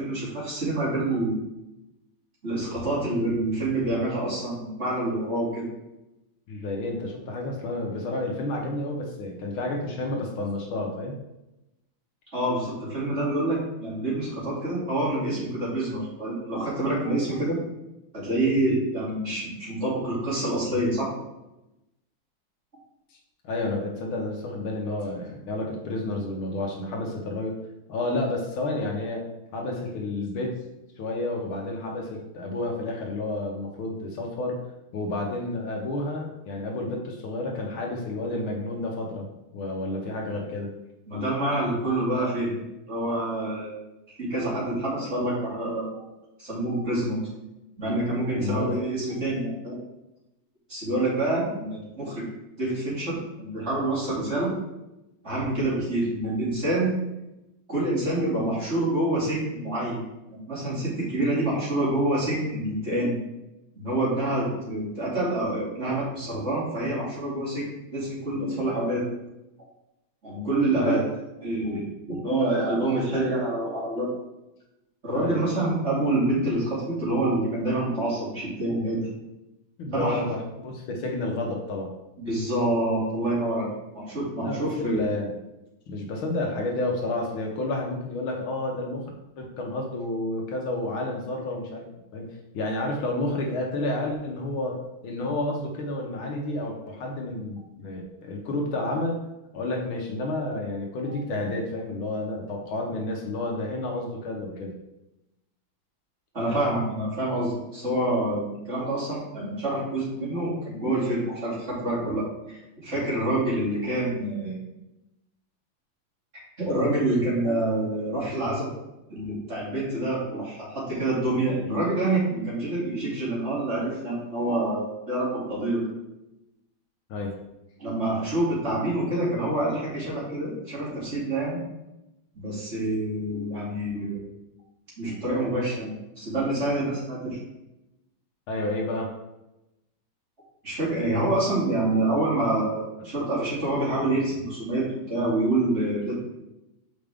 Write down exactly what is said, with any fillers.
اللي شفناه في السينما غير ال- الاسقاطات اللي الفيلم بيعملها اصلا، المعنى اللي وراه وكده. زي ايه؟ انت شفت حاجه؟ اصلا بصراحه الفيلم عجبني قوي، بس كان في حاجات مش فاهمها بس طنشتها، فاهم؟ اه بالظبط، الفيلم ده بيقول لك يعني ليه باسقاطات كده، هو من اسمه كده بيزنر، لو خدت بالك من اسمه كده هتلاقيه يعني مش مش مطابق للقصه الاصليه، صح؟ ايوه، انا تصدق انا لسه واخد بالي ان هو ليه علاقه بريزنرز بالموضوع عشان حبست الراجل. اه لا، بس ثواني، يعني هي حبست البيت شويه وبعدين حبست ابوها في الاخر اللي هو المفروض صفر، وبعدين ابوها يعني ابو البت الصغيره كان حابس الواد المجنون ده فتره، و- ولا في حاجه غير كده؟ ما ده المعنى اللي كله بقى فهم، هو في كذا حد اتحبس فقال لك راح سموه بريزنرز، مع ان كان ممكن ما هو يسموه اسم تاني يعني، فاهم؟ بس بيقول لك بقى ان المخرج ديفيد فينشر كان بيحاول يوصل رساله اهم من كده بكتير، ان الانسان، كل انسان بيبقى محشور جوه سجن معين. يعني مثلا الست الكبيره دي محشوره جوه سجن الاكتئاب، ان هو ابنها ات- اتقتل او ابنها مات بالسرطان، فهي محشوره جوه سجن لازم كل الاطفال اللي حواليها، يعني كل الاباء إيه، اللي هو قلبهم يتحرق يعني على على اولادهم. الراجل ايوه، مثلا ابو البنت اللي اتخطفت، اللي هو اللي كان دايما متعصب مش التاني الهادي، ده اللي هو مح... محبوس في سجن الغضب طبعا. بالظبط، الله ينور عليك، محشور لا محشور بس في. ال مش بصدق الحاجات دي قوي بصراحه، اصل كل واحد ممكن يقول لك اه ده المخرج كان قصده كذا وعالم ذره ومش عارف، فاهم؟ يعني عارف لو المخرج قال- طلع قال ان هو ان هو قصده كده والمعاني دي، او حد من الكرو بتاع العمل، اقول لك ماشي، انما يعني كل دي اجتهادات، فاهم؟ اللي هو لا، توقعات من الناس اللي هو ده هنا قصده كذا وكده. انا فاهمك، انا فاهم قصدك، بس هو الكلام ده اصلا يعني اتشرح جزء منه كان جوه الفيلم، مش عارف خدت بالك ولا لا. فاكر الراجل اللي كان الراجل اللي كان آه، راح العزا اللي بتاع البنت ده، وراح حط كده الدميه، الراجل ده يعني اللي كان جيك جيك جيلنهال، اللي عرف يعني ان هو ليه علاقه بالقضيه وكده. ايوه. لما قفشوه بالتعبين وكده كان هو قال حاجه شبه كده، شبه التمثيل ده يعني، بس آه، يعني مش بطريقه مباشره يعني. بس ده اللي ساعد الناس انها تفهم. ايوه، ايه بقى؟ مش فاكر يعني، هو اصلا يعني اول ما الشرطه قفشته وهو بيحاول يرسم رسومات وبتاع ويقول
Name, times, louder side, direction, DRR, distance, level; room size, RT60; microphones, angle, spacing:
voice 1, 0.0-1.4 2.4-5.7 12.3-17.6 18.1-21.1 41.1-42.6 42.9-43.7 44.2-46.1 46.4-47.2 47.8-49.8 50.7-52.2 52.6-54.5 55.2-57.0 57.7-60.0 60.3-63.1 63.8-69.0 70.2-71.1 71.4-74.1 75.0-79.0 79.8-80.2 82.2-85.0 101.0-101.1 106.3-114.6 116.6-118.7 119.1-125.8 127.8-131.6 132.3-134.2 135.0-137.4 140.6-146.1, right 1 dB, 30° right, -8 dB, 2.8 m, -27 dB
voice 2, 6.5-11.2 23.1-23.2 23.4-27.5 27.9-29.2 29.5-30.6 31.0-34.6 34.9-40.7 48.4-48.8 70.8-71.0 75.1-75.4 79.8-81.9 84.4-85.3 85.9-89.1 89.4-91.9 92.1-92.3 92.5-94.8 95.0-99.2 99.5-104.8 127.1-127.4 138.5-139.1, left 2 dB, 70° left, 0 dB, 1.7 m, -30 dB
7.0 x 5.1 x 3.5 m, 0.94 s
omnidirectional pair, 2.4 m